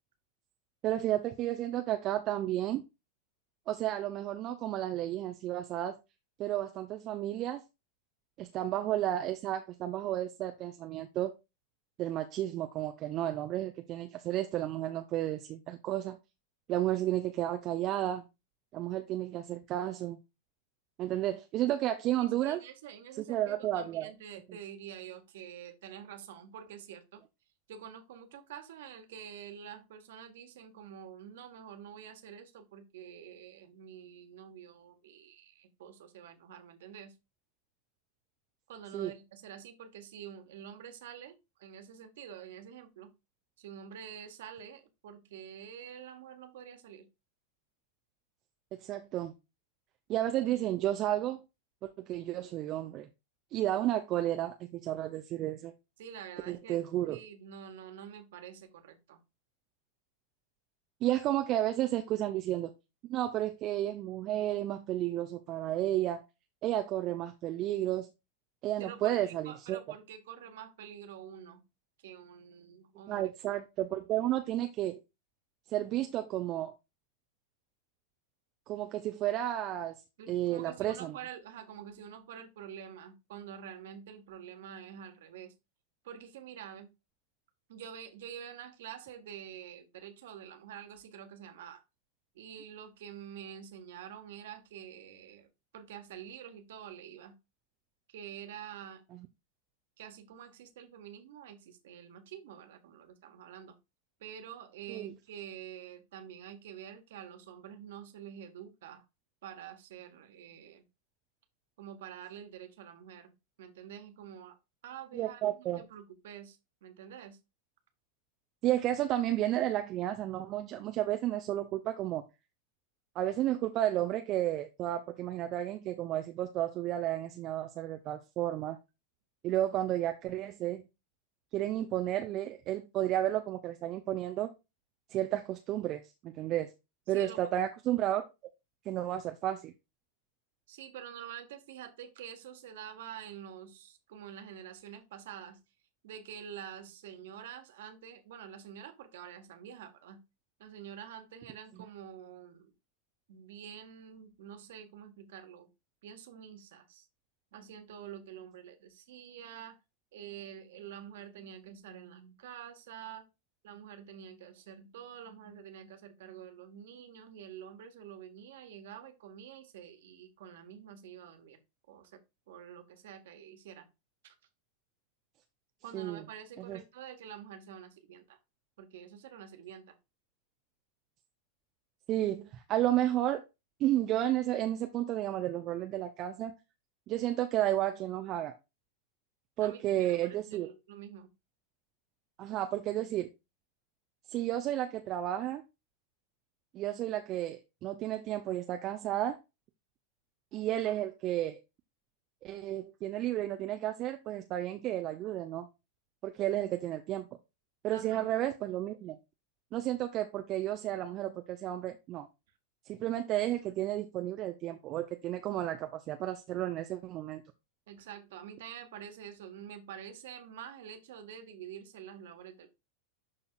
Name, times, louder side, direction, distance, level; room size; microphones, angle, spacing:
voice 1, 0.8-2.8 3.7-6.0 6.4-7.6 8.4-11.3 12.0-16.2 16.7-18.3 18.7-20.2 21.0-22.6 23.3-24.1 38.9-39.1 48.7-49.3 50.1-51.4 51.8-53.1 53.5-55.7 56.5-57.2 61.0-62.7 63.1-66.2 66.6-68.1 68.6-69.8 73.1-75.0 75.7-76.7 78.7-80.0 80.3-81.2 104.9-105.1 115.1-115.8 118.6-122.2 123.1-128.8 129.4-130.9 131.5-134.5 135.1-136.7 137.1-138.3 138.9-139.7 175.9-176.2 176.6-176.8 182.1-183.4 183.8-186.5 187.1-188.5 189.6-190.7 192.4-193.3 194.3-195.6 196.7-199.4 200.5-201.6 202.4-205.7 206.2-207.3 207.8-209.2 209.7-212.3 212.9-217.4, right 13 dB, 35° right, 0.7 m, -32 dB
voice 2, 22.2-27.2 27.7-37.1 38.7-43.1 43.6-47.1 56.0-59.2 68.8-71.6 72.0-73.2 80.2-85.5 86.0-86.9 87.7-91.8 92.3-95.5 95.7-97.3 98.1-99.0 100.0-103.8 104.2-109.0 109.4-110.8 111.8-113.3 113.6-114.6 114.8-117.4 137.1-137.4 140.7-145.6 146.0-150.2 150.6-152.7 153.3-155.7 156.0-157.1 157.5-159.8 160.1-163.3 163.6-171.6 171.9-172.2 172.5-173.9 174.2-174.3 175.8-178.4 178.8-180.0 189.6-191.3 207.9-208.3 217.9-222.7, right 9 dB, 55° right, 1.6 m, -47 dB
12.0 x 4.1 x 2.5 m
figure-of-eight pair, 90°, 0 cm